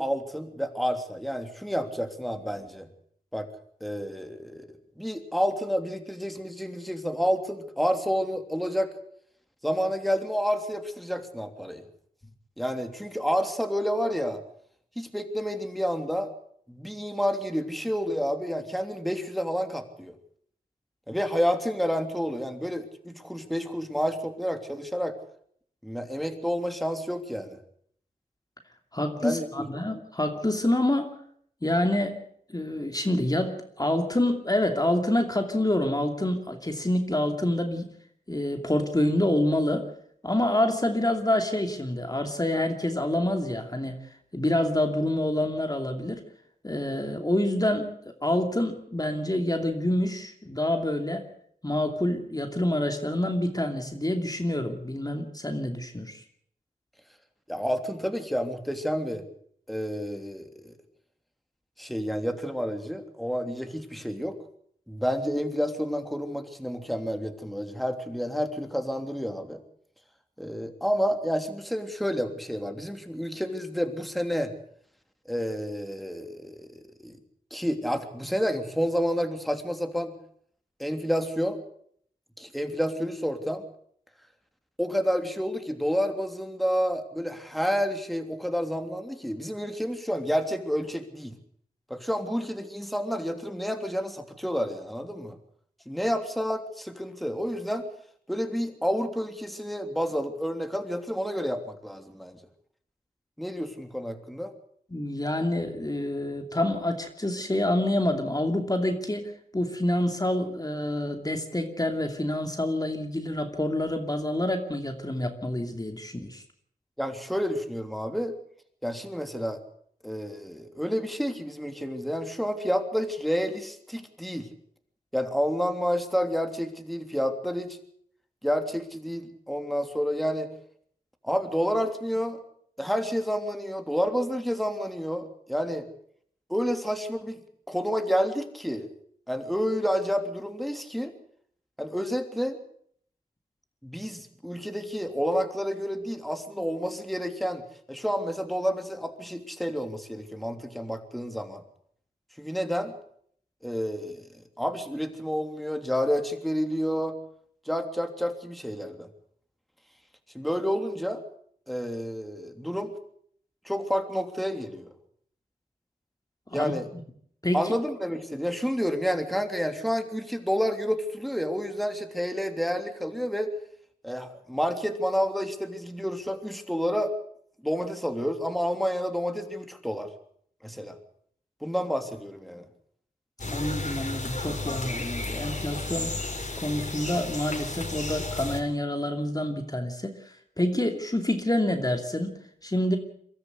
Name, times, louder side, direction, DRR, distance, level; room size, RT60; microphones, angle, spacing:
voice 1, 0.0-2.9 3.3-3.5 3.8-4.7 5.0-8.9 9.6-11.8 12.6-14.4 15.0-16.3 16.7-20.1 21.1-25.2 25.8-27.6 29.2-29.5 57.5-59.2 59.7-60.7 61.8-64.3 64.9-69.6 70.4-74.5 75.3-77.2 77.5-80.2 80.8-81.6 82.4-83.6 84.8-91.4 91.9-95.4 95.9-97.9 98.3-102.4 103.4-104.5 117.0-118.4 118.8-119.6 120.0-124.5 125.1-127.8 128.4-130.5 131.2-132.4 132.8-135.9 136.5-137.4 137.7-138.9 139.3-141.1 141.8-142.6 143.8-151.6 152.4-153.0 153.6-154.3 154.6-157.2 157.6-159.1 160.3-161.2 161.7-162.9 163.6-164.9 166.5-166.9 167.5-173.5 174.0-177.1 177.6-180.1 180.6-181.0 181.6-182.6, equal, ahead, 6 dB, 3.2 m, -29 dB
voice 2, 28.9-31.1 31.6-32.2 32.5-37.9 38.3-39.9 40.2-44.0 44.3-46.2 46.6-47.9 48.2-51.3 51.6-56.2 104.9-116.4 166.5-166.8 167.4-167.7 183.4-186.3 186.6-192.4 192.6-193.0, left 1 dB, 25° left, 5 dB, 2.7 m, -27 dB
sound 1, 183.4-188.6, left 2 dB, 55° left, 4.2 m, -33 dB
23.5 x 13.5 x 8.2 m, 0.64 s
cardioid pair, 45°, 16 cm